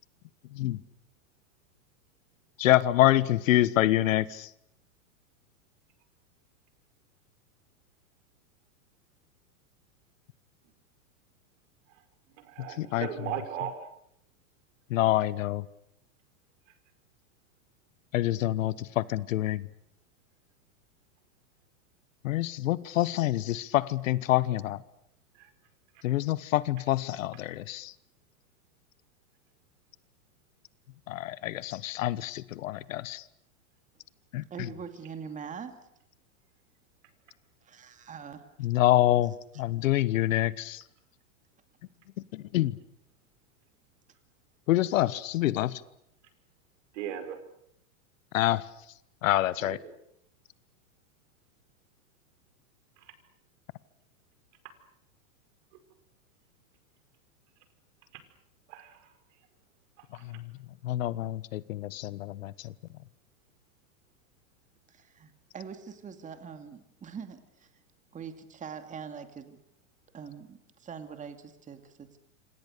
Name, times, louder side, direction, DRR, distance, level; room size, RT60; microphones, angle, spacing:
voice 1, 2.6-4.5 12.8-13.1 14.9-15.6 18.1-19.7 22.2-24.8 26.0-27.9 31.1-33.2 34.3-34.4 38.6-40.8 42.3-42.8 44.7-45.8 48.3-48.6 49.2-49.8 60.2-60.4 60.8-62.7, left 14 dB, 70° left, 18 dB, 1.3 m, -26 dB
voice 2, 12.4-13.7 25.4-25.5 46.9-47.4 49.6-49.9 58.7-59.1 60.1-60.2, right 10 dB, 60° right, 8 dB, 5.3 m, -37 dB
voice 3, 34.5-35.7 37.6-38.5 39.5-39.6 64.9-67.7 68.1-69.6 70.1-72.2, right 6 dB, 20° right, 8 dB, 2.4 m, -43 dB
27.0 x 27.0 x 6.8 m, 0.75 s
hypercardioid pair, 130°, 41 cm